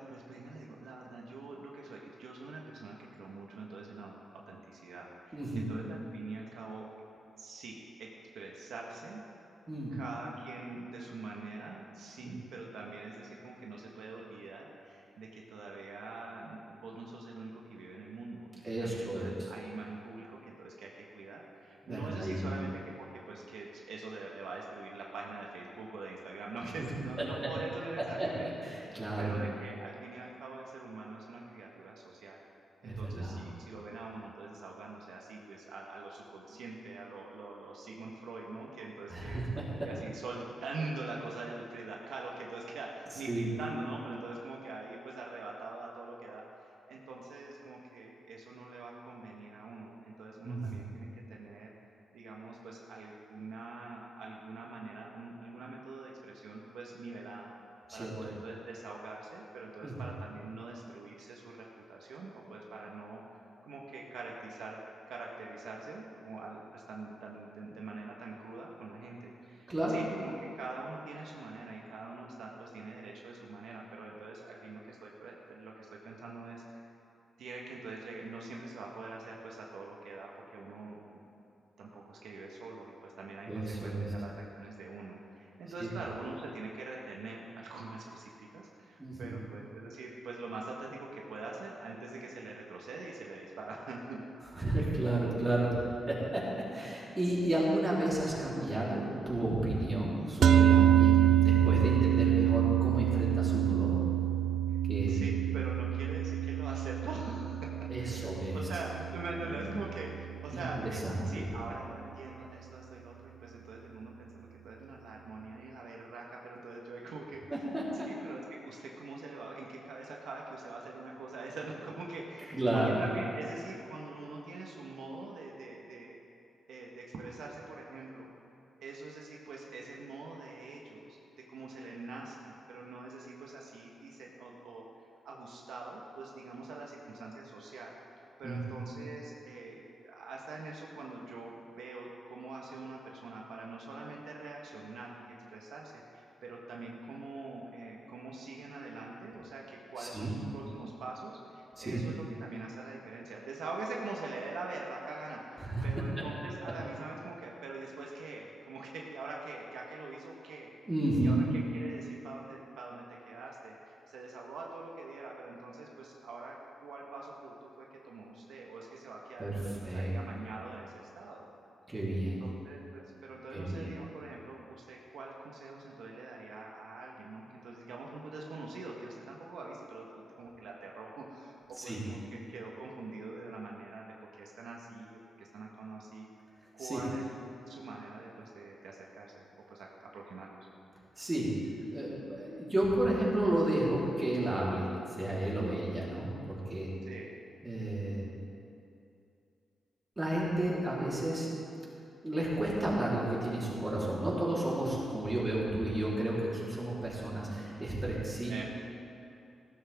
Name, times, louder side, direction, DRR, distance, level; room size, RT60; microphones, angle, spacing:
voice 1, 0.0-6.9 7.4-8.1 8.3-9.2 9.9-28.7 29.2-32.4 32.8-39.4 39.8-51.7 52.1-57.5 57.9-64.8 65.1-76.6 77.4-81.0 81.8-94.2 96.1-96.2 96.8-97.0 104.7-104.8 105.1-107.7 108.0-117.4 118.0-126.2 126.7-128.3 128.8-131.2 131.5-134.8 135.2-137.9 138.4-160.7 161.2-161.4 161.7-171.5 172.2-186.3 186.7-187.2 187.7-190.6 195.6-195.7 197.1-197.3 208.4-208.7, right 3 dB, 90° right, -1 dB, 1.5 m, -44 dB
voice 2, 5.3-5.7 9.7-10.0 12.2-12.3 18.6-19.3 21.8-22.4 28.2-28.3 28.6-29.4 32.8-33.4 39.1-39.6 43.3-43.5 50.4-50.8 57.9-58.1 59.8-60.0 69.7-70.0 83.5-84.1 85.8-85.9 89.0-89.5 94.5-95.8 96.1-104.0 104.9-105.2 107.9-108.6 109.4-109.6 110.5-111.4 117.5-118.1 122.5-123.0 138.4-138.8 150.0-150.3 151.8-152.0 155.6-155.9 160.9-161.4 169.4-170.1 171.9-172.4 173.5-173.9 181.8-182.0 186.8-187.0 191.2-191.5 191.9-196.9 197.6-198.2 200.2-201.5 202.2-208.5, right 1 dB, 20° right, -7 dB, 3.8 m, -32 dB
sound 1, 100.4-110.9, right 11 dB, 70° right, 0.3 m, -27 dB
15.5 x 13.0 x 3.7 m, 2.6 s
cardioid pair, 110°, 0 cm